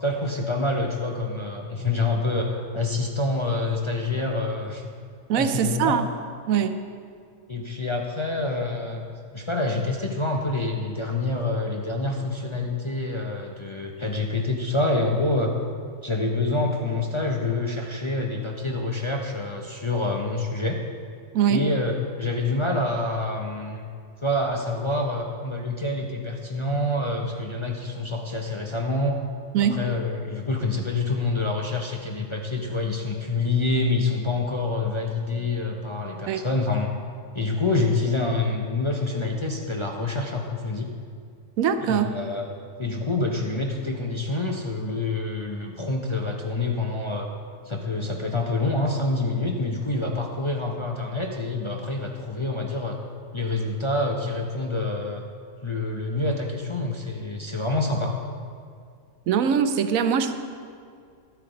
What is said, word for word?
Ça, je trouve que c'est pas mal, tu vois, comme euh, on peut dire un peu euh, assistant euh, stagiaire euh, Oui, c'est ça, hein. intérim. Oui. Et puis après, euh, je sais pas, là, j'ai testé, tu vois, un peu les, les dernières, euh, les dernières fonctionnalités euh, de ChatGPT, tout ça. Et en gros, euh, j'avais besoin pour mon stage de chercher des papiers de recherche euh, sur euh, mon sujet. Et Oui. euh, j'avais du mal à, euh, tu vois, à savoir euh, bah, lequel était pertinent, euh, parce qu'il y en a qui sont sortis assez récemment. Après, Oui. euh, du coup, je connaissais pas du tout le monde de la recherche. C'est qu'il y a des papiers, tu vois, ils sont publiés, mais ils sont pas encore euh, validés euh, par les Oui. personnes. Enfin, et du coup, j'ai utilisé un- une nouvelle fonctionnalité, ça s'appelle la recherche approfondie. Et, D'accord. euh, et du coup, bah, tu lui mets toutes tes conditions. ce- Le, le prompt va tourner pendant, euh, ça peut, ça peut être un peu long, hein, cinq dix minutes, mais du coup, il va parcourir un peu Internet et bah, après, il va trouver, on va dire, euh, les résultats euh, qui répondent euh, le, le mieux à ta question. Donc, c'est, c'est vraiment sympa. Non, non, c'est clair. Moi, je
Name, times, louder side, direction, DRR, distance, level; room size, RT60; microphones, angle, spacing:
voice 1, 0.0-4.9 5.3-6.0 7.5-9.0 9.3-15.6 16.0-20.8 21.5-21.9 22.2-23.9 24.2-29.2 29.6-36.9 37.3-40.9 41.9-42.5 42.8-47.3 47.7-53.0 53.3-55.2 55.6-58.1, left 2 dB, 35° left, 0 dB, 0.5 m, -27 dB
voice 2, 5.3-6.1 6.5-6.8 21.3-21.7 29.5-29.8 36.3-36.4 41.6-42.1 59.3-60.3, right 7 dB, 90° right, 9 dB, 1.1 m, -22 dB
12.0 x 9.2 x 3.9 m, 2.2 s
omnidirectional pair, 1.4 m